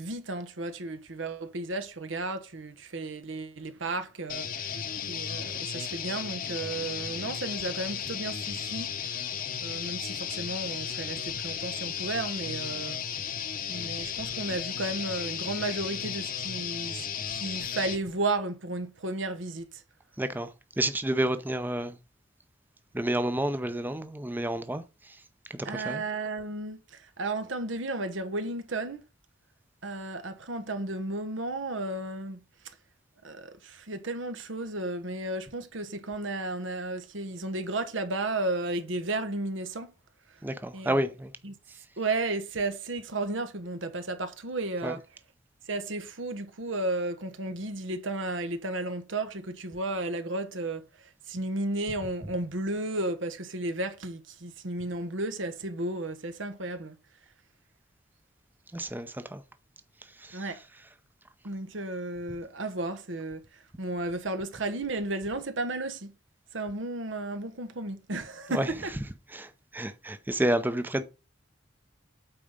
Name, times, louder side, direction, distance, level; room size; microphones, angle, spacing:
voice 1, 0.0-4.5 5.1-8.9 9.6-13.0 13.7-19.8 25.6-29.0 29.8-32.4 33.2-39.9 40.7-41.0 41.4-41.5 42.0-45.0 45.7-50.8 51.3-56.9 60.3-60.6 61.4-63.4 63.8-66.1 66.5-68.9, right 2 dB, 85° right, 1.2 m, -33 dB
sound 1, 4.3-18.0, left 8 dB, 50° left, 0.9 m, -34 dB
voice 2, 20.2-20.5 20.8-21.9 22.9-24.8 25.7-26.0 40.4-41.3 44.8-44.9 58.7-59.4 60.2-60.4 68.5-68.7 69.3-71.0, right 1 dB, 10° right, 0.5 m, -29 dB
8.7 x 4.2 x 5.1 m
head